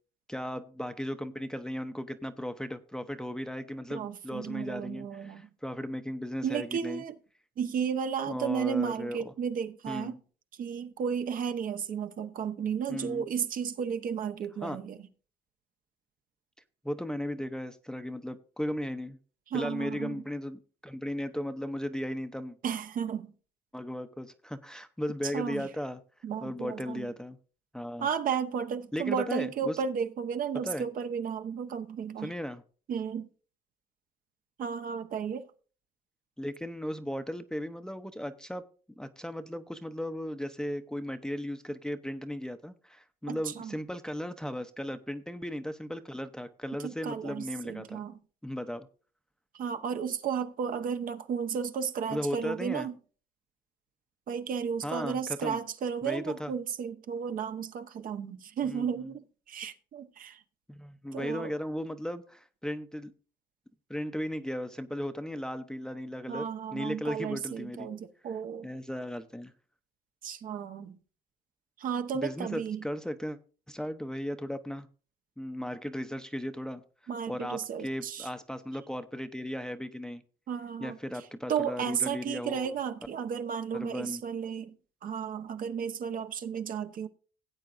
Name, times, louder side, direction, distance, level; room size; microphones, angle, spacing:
voice 1, 0.3-7.0 8.3-9.3 9.9-10.2 12.9-13.2 14.6-14.8 16.8-19.2 19.5-22.6 23.7-26.0 26.4-27.4 27.7-28.1 28.9-29.8 30.6-30.8 32.2-32.6 36.4-38.6 39.0-48.0 48.4-48.9 52.1-52.9 54.8-55.6 56.0-56.5 58.6-59.1 60.7-63.1 63.9-67.9 68.3-68.4 68.6-69.5 72.1-73.4 73.7-74.9 75.4-76.8 77.3-80.2 80.8-82.8 83.7-84.2, equal, 5° left, 0.7 m, -36 dB
voice 2, 3.9-5.5 6.4-7.1 7.6-10.2 10.6-15.0 19.5-20.2 22.6-23.3 25.3-25.6 26.2-27.1 28.0-32.3 32.9-33.3 34.6-35.5 43.3-43.7 46.8-48.1 49.5-52.9 54.3-59.2 59.5-60.4 61.1-61.5 66.3-68.7 70.2-71.0 71.8-72.8 77.1-78.3 80.5-81.0 81.5-84.7 85.0-87.1, right 7 dB, 55° right, 1.1 m, -33 dB
17.0 x 8.5 x 2.6 m
cardioid pair, 110°, 17 cm